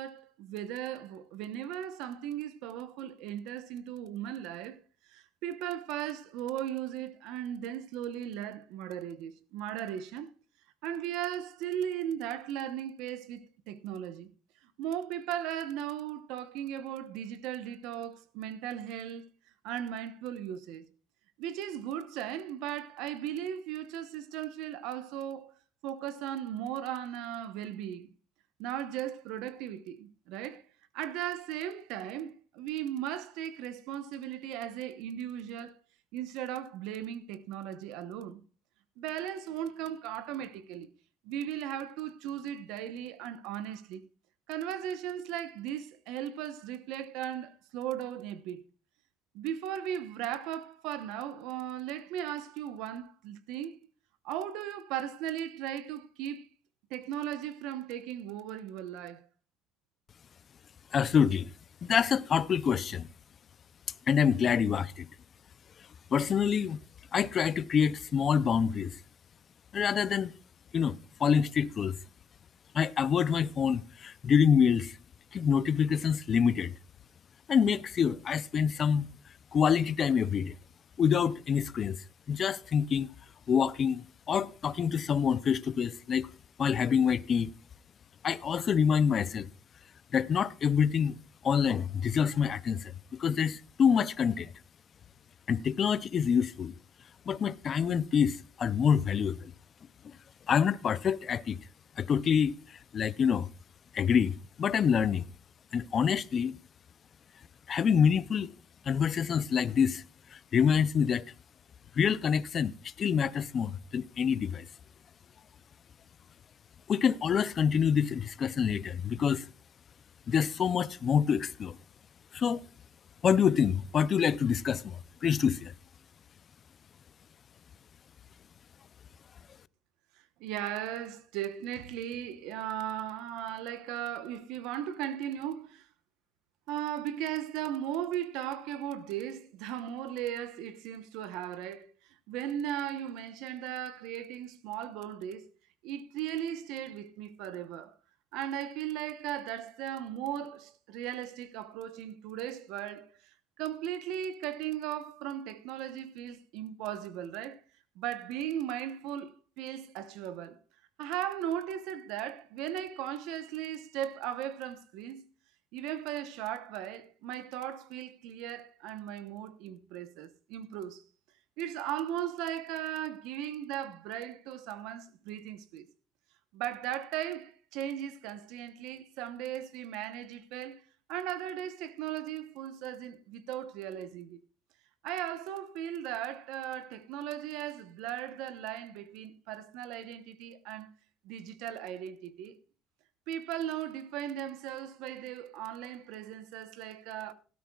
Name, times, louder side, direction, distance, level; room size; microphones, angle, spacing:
voice 1, 0.0-4.8 5.1-10.3 10.8-14.3 14.6-19.3 19.6-20.9 21.4-25.5 25.8-28.1 28.6-30.6 30.9-35.8 36.1-38.4 39.0-40.9 41.2-44.0 44.5-48.6 49.3-53.8 54.2-56.5 56.9-59.3 130.4-135.9 136.7-141.9 142.3-145.5 145.8-147.9 148.3-153.1 153.6-157.6 158.0-160.6 161.0-165.2 165.7-171.0 171.6-175.9 176.5-180.8 181.1-184.4 185.0-190.9 191.2-192.6 193.3-197.3, right 11 dB, 80° right, 0.9 m, -37 dB
voice 2, 60.9-61.5 61.8-63.1 64.1-65.1 66.1-66.8 67.1-69.0 69.7-70.3 70.7-72.0 72.7-75.0 75.3-76.7 77.5-79.1 79.5-80.6 81.0-82.0 82.3-83.1 83.5-86.3 86.6-87.5 88.2-89.5 90.1-91.2 91.4-94.5 95.5-96.7 97.3-99.5 100.5-101.6 102.0-103.5 103.9-105.2 105.7-106.6 107.7-108.5 108.9-110.0 110.3-111.2 112.0-114.7 116.9-119.4 120.3-121.8 122.3-122.6 123.2-125.7, left 7 dB, 30° left, 0.5 m, -27 dB
17.5 x 12.5 x 2.3 m
cardioid pair, 165°, 0 cm